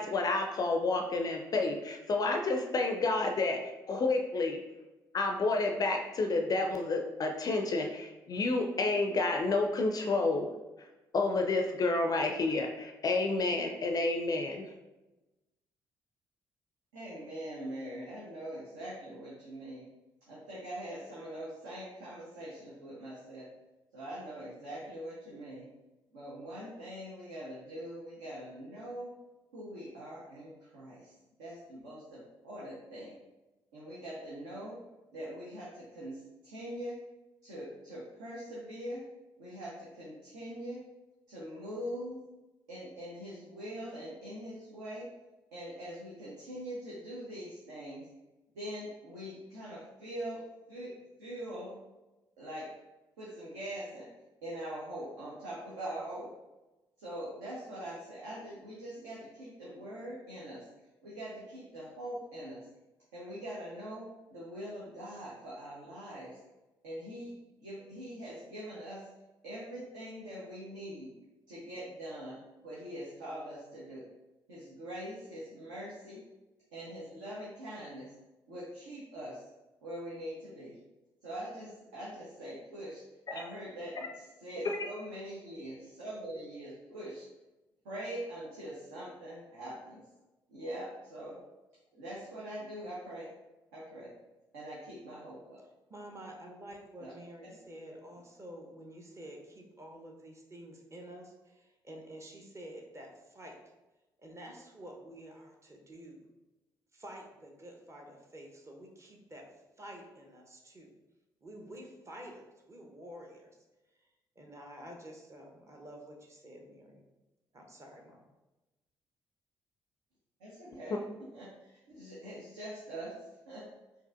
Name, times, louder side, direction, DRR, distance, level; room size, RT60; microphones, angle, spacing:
voice 1, 0.0-3.6 3.9-4.6 5.1-10.5 11.1-14.7 84.6-84.8 120.9-121.0, left 3 dB, 35° left, 4 dB, 0.4 m, -30 dB
voice 2, 16.9-19.8 20.3-23.5 23.9-25.7 26.1-29.1 29.5-31.1 31.4-33.2 33.7-34.8 35.1-37.0 37.4-39.0 39.4-40.8 41.3-42.2 42.7-45.1 45.5-48.1 48.5-50.4 50.7-50.9 51.2-51.8 52.4-52.7 53.2-54.1 54.4-56.3 57.0-60.6 61.0-62.7 63.1-66.4 66.8-69.1 69.4-71.1 71.5-72.4 72.6-74.0 74.5-76.2 76.7-78.1 78.5-79.4 79.8-80.8 81.2-83.0 83.3-87.2 87.8-90.0 90.5-91.4 91.9-93.3 93.7-94.1 94.5-95.6 97.0-97.1 97.4-97.5 97.9-98.0 120.4-121.0 121.3-123.1 123.5-123.6, right 1 dB, 70° right, -7 dB, 0.8 m, -43 dB
voice 3, 95.9-103.6 104.2-106.3 106.9-110.9 111.4-113.6 114.4-117.0 117.5-118.2, right 1 dB, 25° right, 1 dB, 0.8 m, -49 dB
4.7 x 2.6 x 2.4 m, 1.1 s
figure-of-eight pair, 40°, 11 cm